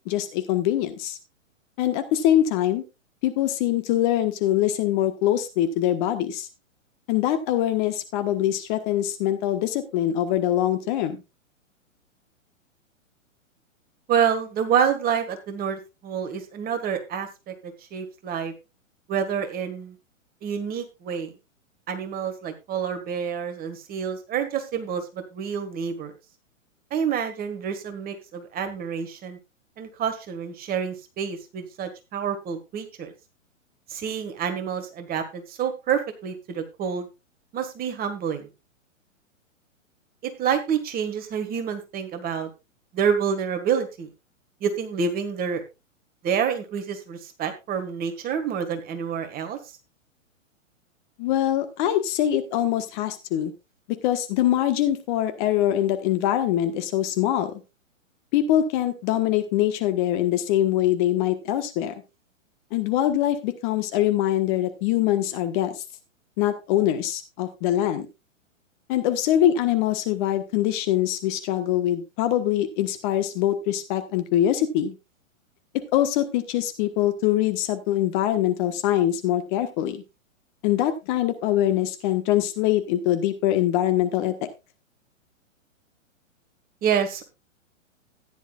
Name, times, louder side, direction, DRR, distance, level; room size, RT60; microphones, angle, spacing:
voice 1, 0.1-1.2 1.8-2.8 3.2-6.5 7.1-11.2 51.2-53.5 54.0-57.5 58.3-61.9 62.7-65.7 66.4-68.1 68.9-74.9 75.9-80.0 80.6-84.3, left 12 dB, 40° left, 8 dB, 1.3 m, -23 dB
voice 2, 14.1-18.5 19.1-20.0 20.4-21.3 21.9-26.1 26.9-29.4 29.8-33.1 33.9-37.1 37.5-38.5 40.2-42.5 42.9-44.1 44.6-45.6 46.2-49.6 86.8-87.2, right 7 dB, 25° right, 7 dB, 1.7 m, -28 dB
14.5 x 10.5 x 2.4 m, 0.25 s
hypercardioid pair, 120°, 39 cm